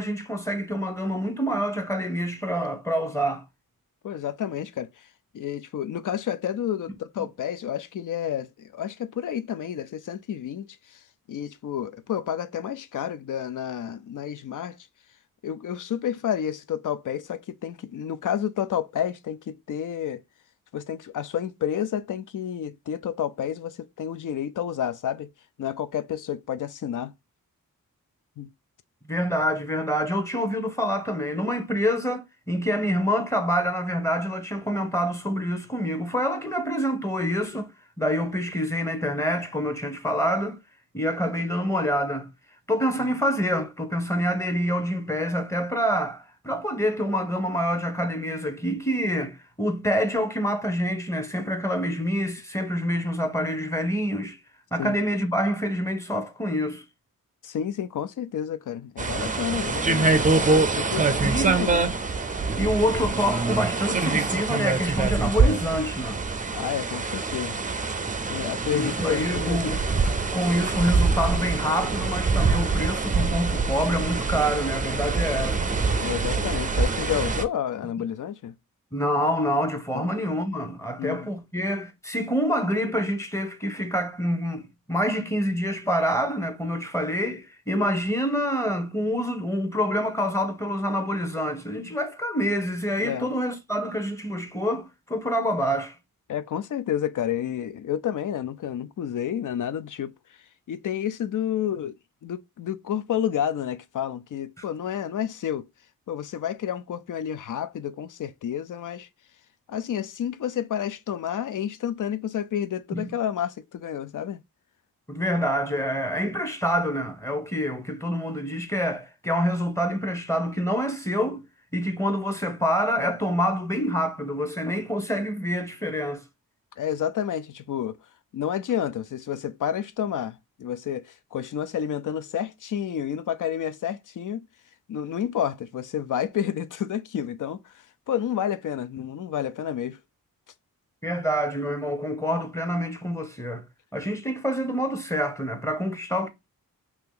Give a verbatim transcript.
a gente consegue ter uma gama muito maior de academias para usar. Pô, exatamente, cara. E, tipo, no caso até do, do Total Pass, eu acho que ele é. Eu acho que é por aí também, deve ser cento e vinte. E, tipo, pô, eu pago até mais caro da, na, na Smart. Eu, eu super faria esse Total Pass, só que tem que. No caso do Total Pass, tem que ter. Você tem que, a sua empresa tem que ter Total Pass e você tem o direito a usar, sabe? Não é qualquer pessoa que pode assinar. Verdade, verdade. Eu tinha ouvido falar também. Numa empresa em que a minha irmã trabalha, na verdade, ela tinha comentado sobre isso comigo. Foi ela que me apresentou isso. Daí eu pesquisei na internet, como eu tinha te falado, e acabei dando uma olhada. Estou pensando em fazer, estou pensando em aderir ao Gympass até para para poder ter uma gama maior de academias aqui, que o tédio é o que mata a gente, né? Sempre aquela mesmice, sempre os mesmos aparelhos velhinhos. A Sim. academia de bairro, infelizmente, sofre com isso. Sim, sim, com certeza, cara. E o outro tópico bastante sensível é a questão de anabolizante, né? Ah, é, com certeza. Isso aí, o, com isso, um resultado bem rápido, mas também o preço do ponto pobre é muito caro, né? A verdade é essa. Exatamente. Você já usou anabolizante? Não, não, de forma nenhuma. Até porque, se com uma gripe a gente teve que ficar com mais de quinze dias parado, né? Como eu te falei, imagina com o uso, um problema causado pelos anabolizantes. A gente vai ficar meses, e aí É. todo o resultado que a gente buscou foi por água abaixo. É, com certeza, cara. E eu também, né? Nunca, nunca usei, né? Nada do tipo. E tem esse do, do, do corpo alugado, né? Que falam que, pô, não é, não é seu. Pô, você vai criar um corpinho ali rápido, com certeza, mas assim, assim que você parar de tomar, é instantâneo que você vai perder toda aquela massa que tu ganhou, sabe? Verdade, é, é emprestado, né? É o que, o que todo mundo diz que é, que é um resultado emprestado que não é seu e que quando você para é tomado bem rápido, você nem consegue ver a diferença. É exatamente, tipo, não adianta, você, se você para de tomar e você continua se alimentando certinho, indo pra academia certinho, não, não importa, você vai perder tudo aquilo. Então, pô, não vale a pena, não, não vale a pena mesmo. Verdade, meu irmão, concordo plenamente com você. A gente tem que fazer do modo certo, né? Para conquistar o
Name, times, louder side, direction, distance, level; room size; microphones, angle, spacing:
voice 1, 0.0-3.4 29.1-37.7 38.0-40.6 40.9-42.3 42.7-54.4 54.7-56.8 61.2-61.6 62.5-66.2 68.7-69.8 70.3-75.7 78.9-95.9 112.9-113.1 115.1-121.4 121.7-126.2 141.0-143.6 143.9-146.3, equal, 10° left, 0.8 m, -26 dB
voice 2, 4.0-5.1 5.3-11.0 11.3-14.8 15.4-20.2 20.7-25.3 25.6-27.1 28.4-28.5 43.0-43.1 54.8-55.0 57.4-60.1 60.8-61.9 66.5-67.6 68.3-69.7 76.0-78.5 79.9-80.1 81.0-81.3 93.0-93.3 96.3-100.1 100.7-102.0 102.2-105.7 106.1-109.1 109.7-114.4 126.8-128.0 128.3-134.5 134.9-137.7 138.1-140.0, left 9 dB, 60° left, 0.5 m, -30 dB
sound 1, 59.0-77.4, right 3 dB, 25° right, 0.5 m, -25 dB
3.0 x 2.7 x 3.7 m
cardioid pair, 60°, 36 cm